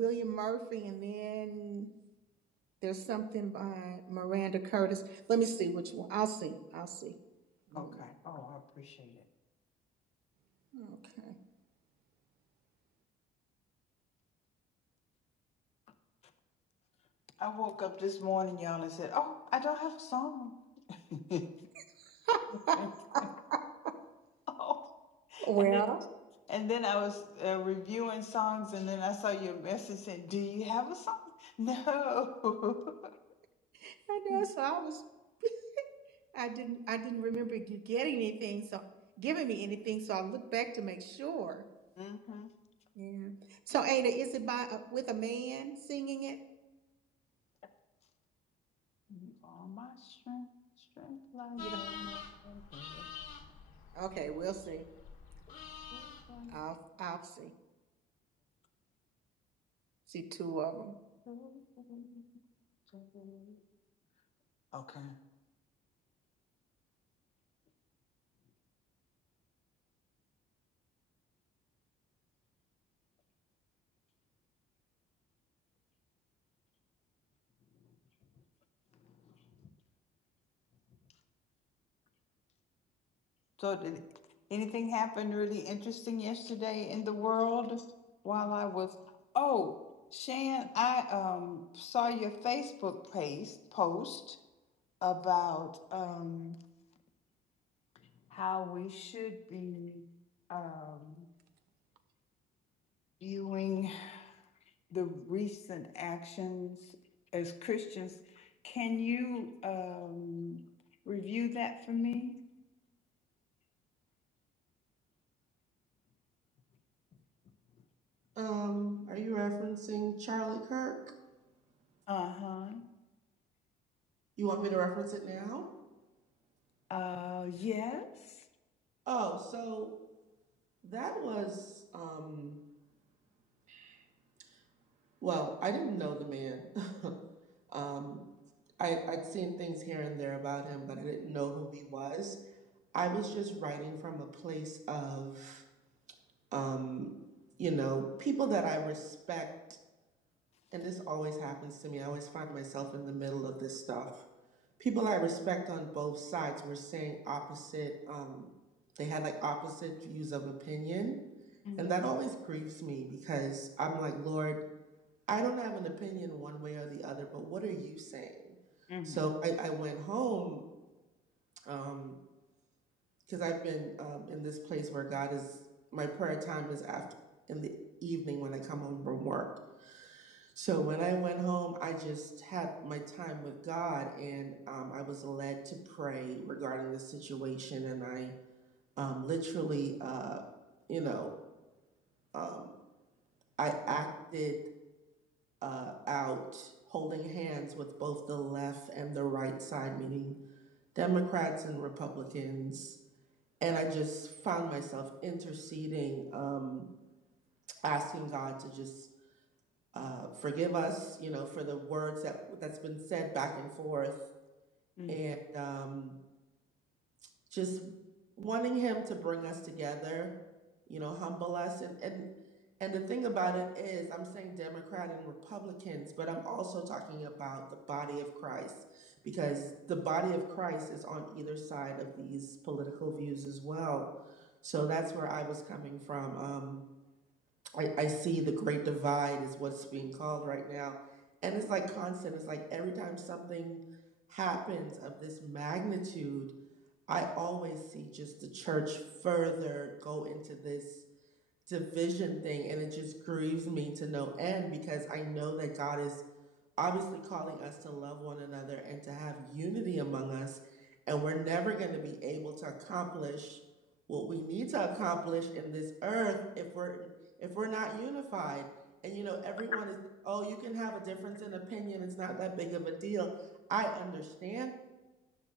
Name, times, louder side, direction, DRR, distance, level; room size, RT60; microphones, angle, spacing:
voice 1, 0.0-1.9 2.8-7.1 7.7-8.0 10.7-11.3 22.0-22.4 22.7-22.8 23.1-23.2 23.5-23.6 23.8-23.9 25.4-26.0 33.8-35.0 35.4-35.9 36.3-38.8 39.2-41.6 43.0-43.3 43.7-46.4 51.6-51.8 53.9-54.8 56.5-57.5 60.1-60.9, right 8 dB, 75° right, 9 dB, 0.8 m, -35 dB
voice 2, 7.7-9.2 17.4-20.5 20.9-21.5 22.8-22.9 24.5-24.8 25.3-25.9 26.5-33.0 34.3-34.4 42.0-42.5 49.1-50.5 51.0-53.1 55.9-56.6 61.3-61.6 61.9-62.2 62.9-63.6 64.7-65.2 83.6-84.0 84.5-87.9 88.2-89.0 89.3-89.7 90.1-94.4 95.0-96.6 98.3-100.0 100.5-101.3 103.2-104.4 104.9-107.0 107.3-110.6 111.1-112.4 122.1-122.9 126.9-128.4 161.6-162.0 168.9-169.2 193.9-194.0 215.0-215.3 269.7-269.9, left 7 dB, 40° left, 9 dB, 0.6 m, -36 dB
sound 1, 51.6-56.6, left 7 dB, 60° left, 1.2 m, -47 dB
voice 3, 118.4-120.9 124.4-125.6 129.1-129.9 130.8-132.6 133.7-134.0 135.2-137.1 137.7-138.2 138.8-142.4 142.9-145.6 146.5-147.1 147.6-149.5 150.7-154.2 154.8-158.5 159.0-161.2 161.8-164.6 165.3-168.6 169.0-170.6 171.6-172.1 173.3-175.6 175.9-177.0 177.5-177.7 178.0-179.4 179.8-188.3 189.0-190.4 190.9-191.3 192.3-192.7 193.6-194.6 195.6-200.3 200.9-203.0 203.6-206.9 207.8-209.1 209.9-214.1 215.1-216.1 217.5-217.9 218.4-220.3 220.9-222.2 222.8-236.8 237.7-240.9 241.4-243.8 244.3-246.5 247.1-251.0 251.7-256.2 256.8-263.6 264.1-267.1 267.4-268.7 269.0-269.9 270.2-274.7, right 4 dB, 50° right, 4 dB, 1.3 m, -37 dB
13.5 x 10.5 x 2.6 m, 1.1 s
cardioid pair, 130°, 16 cm